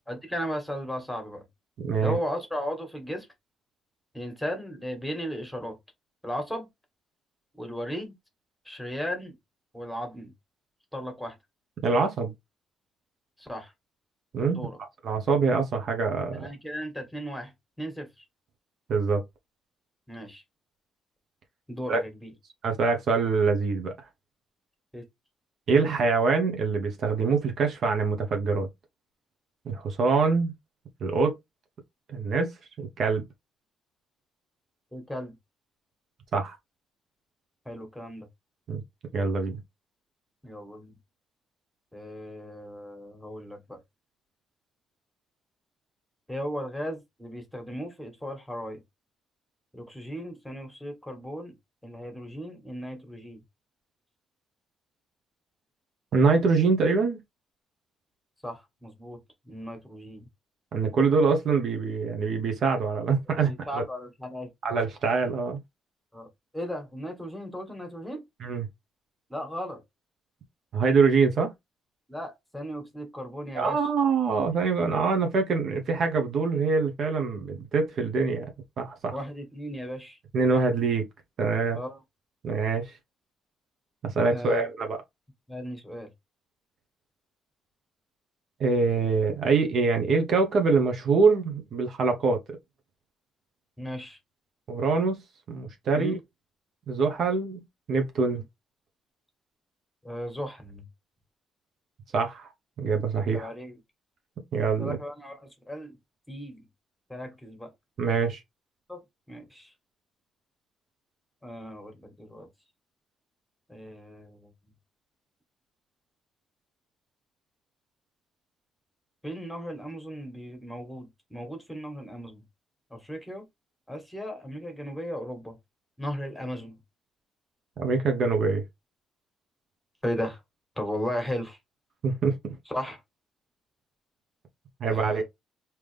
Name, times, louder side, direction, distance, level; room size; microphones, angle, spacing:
voice 1, 0.1-1.4 2.0-3.3 4.1-5.8 6.2-6.7 7.5-8.1 8.6-9.3 9.7-10.3 10.9-11.3 13.4-13.7 14.5-14.8 16.4-17.5 17.8-18.2 20.1-20.4 21.7-22.3 24.9-25.0 34.9-35.3 37.6-38.3 40.4-40.9 41.9-43.8 46.3-48.8 49.7-51.5 51.8-53.4 58.4-59.2 59.5-60.3 63.4-64.5 66.1-66.3 66.5-68.2 69.3-69.8 72.1-73.8 74.8-75.0 79.1-80.2 81.7-82.0 84.3-84.7 85.5-86.1 93.8-94.2 95.9-96.2 98.3-98.4 100.0-100.8 103.3-103.8 104.8-105.9 106.3-106.6 107.1-107.7 108.9-109.0 109.3-109.7 111.4-112.5 113.7-114.5 119.2-122.4 122.9-123.5 123.9-125.6 126.0-126.8 130.0-130.4 130.8-131.6 132.6-133.0 134.9-135.2, equal, 5° left, 1.6 m, -36 dB
voice 2, 1.8-2.2 11.8-12.3 14.3-14.7 15.0-16.5 18.9-19.2 21.9-22.0 22.6-23.9 25.7-28.7 29.7-30.5 31.0-31.4 32.1-32.5 32.8-33.2 36.3-36.6 38.7-38.8 39.1-39.6 56.1-57.2 60.7-63.8 64.6-65.6 68.4-68.7 70.7-71.5 73.5-78.5 78.8-79.2 80.3-81.0 81.4-81.8 82.4-82.9 84.0-85.0 88.6-92.4 94.7-95.2 95.5-96.2 96.9-97.6 97.9-98.4 102.1-102.5 102.8-103.5 104.5-105.0 108.0-108.4 127.8-128.6 132.0-132.5 134.8-135.2, right 4 dB, 60° right, 0.9 m, -24 dB
3.5 x 2.9 x 3.3 m
cardioid pair, 90°, 0 cm